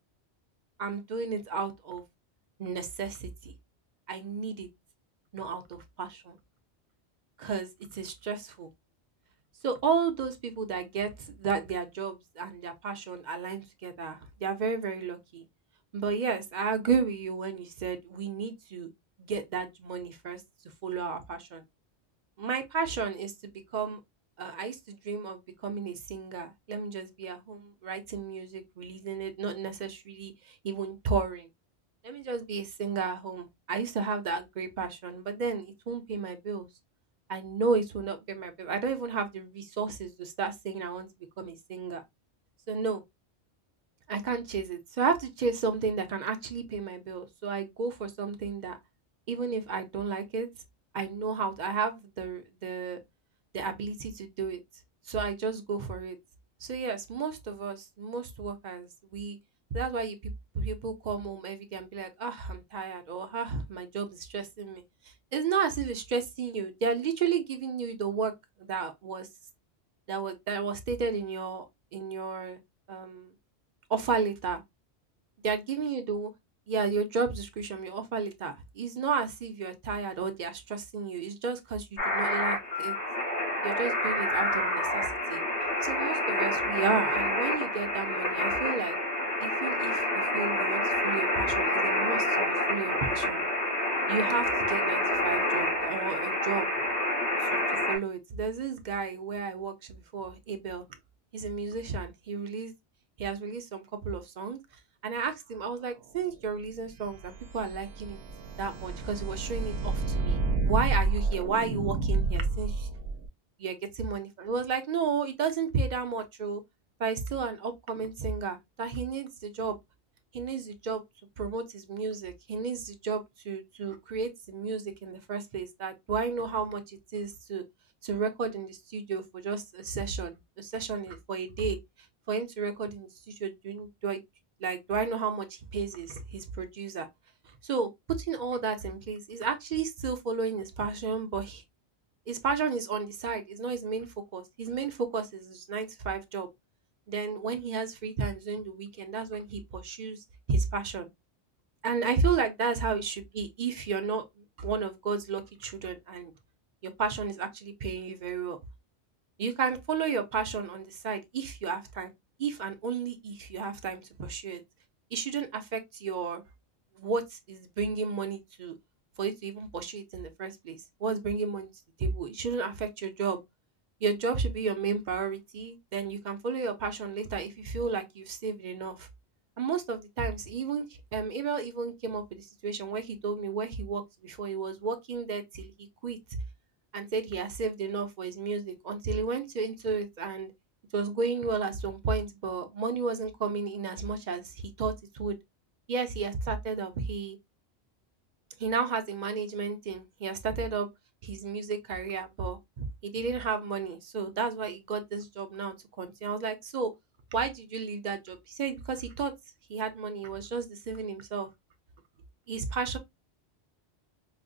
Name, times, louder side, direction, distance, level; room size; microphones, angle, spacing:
voice 1, 0.8-2.0 2.6-3.5 4.1-4.7 5.3-6.4 7.4-8.7 9.6-15.5 15.9-18.9 19.2-20.4 20.8-21.6 22.4-24.0 24.4-31.5 32.0-36.7 37.3-41.1 41.4-42.0 42.7-43.0 44.1-48.8 49.3-50.5 50.9-53.0 53.5-54.6 55.1-56.2 56.6-59.4 59.7-64.8 65.3-68.3 68.6-69.3 70.1-71.6 71.9-72.6 72.9-73.3 73.9-74.6 75.4-76.3 76.7-83.0 83.6-85.4 85.8-89.0 89.4-93.5 94.1-96.7 97.5-97.6 97.9-100.8 101.3-102.7 103.2-104.6 105.0-108.2 108.6-112.9 113.6-116.6 117.0-119.8 120.3-121.0 121.4-127.6 128.0-131.8 132.3-134.2 134.6-137.1 137.6-141.6 142.3-146.5 147.1-151.1 151.8-154.2 154.6-156.3 156.8-158.6 159.4-162.1 162.4-164.6 165.1-166.4 167.0-168.7 169.2-171.7 172.0-173.4 174.0-179.1 179.6-180.9 181.1-185.7 186.0-186.2 186.9-190.5 190.9-195.4 195.9-197.4 198.6-200.9 201.2-206.9 207.3-209.3 209.7-211.5 212.5-213.0, right 5 dB, 50° right, 0.6 m, -33 dB
sound 1, 82.0-98.0, left 1 dB, 80° left, 1.9 m, -28 dB
sound 2, 106.9-113.3, right 3 dB, 85° right, 0.9 m, -30 dB
4.9 x 2.0 x 2.4 m
omnidirectional pair, 1.1 m